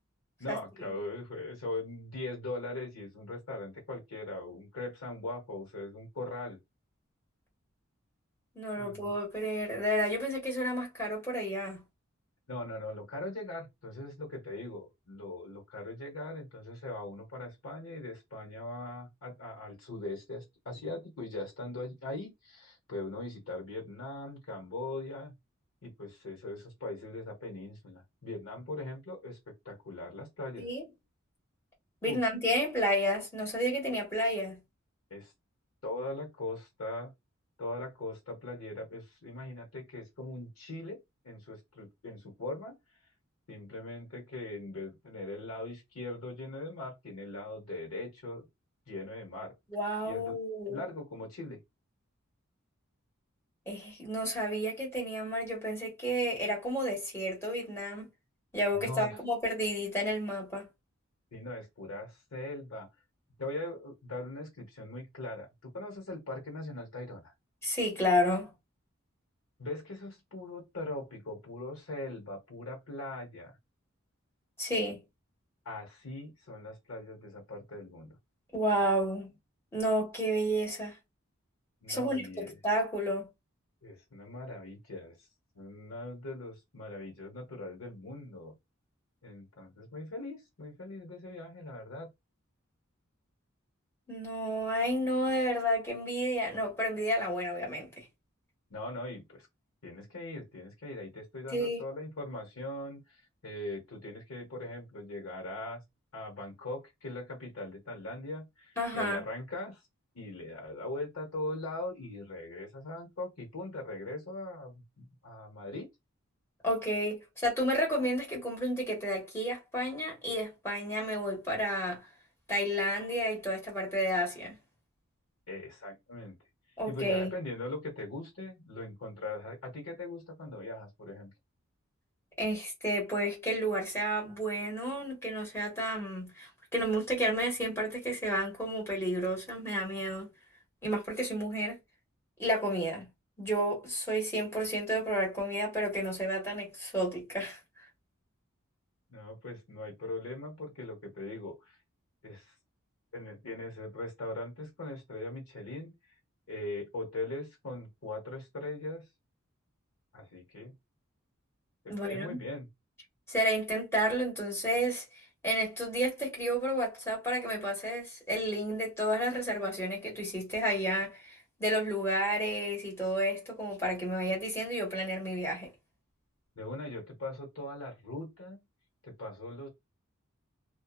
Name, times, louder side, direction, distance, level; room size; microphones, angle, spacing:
voice 1, 0.4-6.6 8.8-9.1 12.5-25.3 25.8-29.4 29.6-30.7 32.1-32.2 35.1-35.3 35.8-37.1 37.6-42.8 43.5-48.5 48.9-49.5 50.0-50.4 50.7-51.6 58.7-59.1 61.3-62.9 63.4-67.3 69.6-73.5 75.6-78.2 81.8-82.6 83.8-85.3 85.5-88.5 89.2-92.1 98.7-99.5 99.8-105.8 106.1-109.8 110.1-115.9 125.5-126.4 126.9-131.3 149.1-151.8 152.2-152.5 153.1-155.9 156.5-159.0 160.1-160.7 161.8-162.7 176.6-178.6 179.0-179.7, left 2 dB, 75° left, 1.0 m, -40 dB
voice 2, 8.5-11.8 30.6-30.8 32.0-34.6 49.7-50.8 53.7-58.1 58.5-60.7 67.6-68.5 74.6-75.0 78.5-79.3 79.7-80.9 81.9-83.3 94.1-98.1 101.5-101.8 108.8-109.2 116.6-122.0 122.5-124.5 126.8-127.3 132.4-140.3 140.8-141.8 142.4-143.1 143.4-147.6 161.9-162.4 163.3-165.0 165.4-171.2 171.6-175.7, equal, 15° left, 1.4 m, -31 dB
2.7 x 2.2 x 2.3 m
head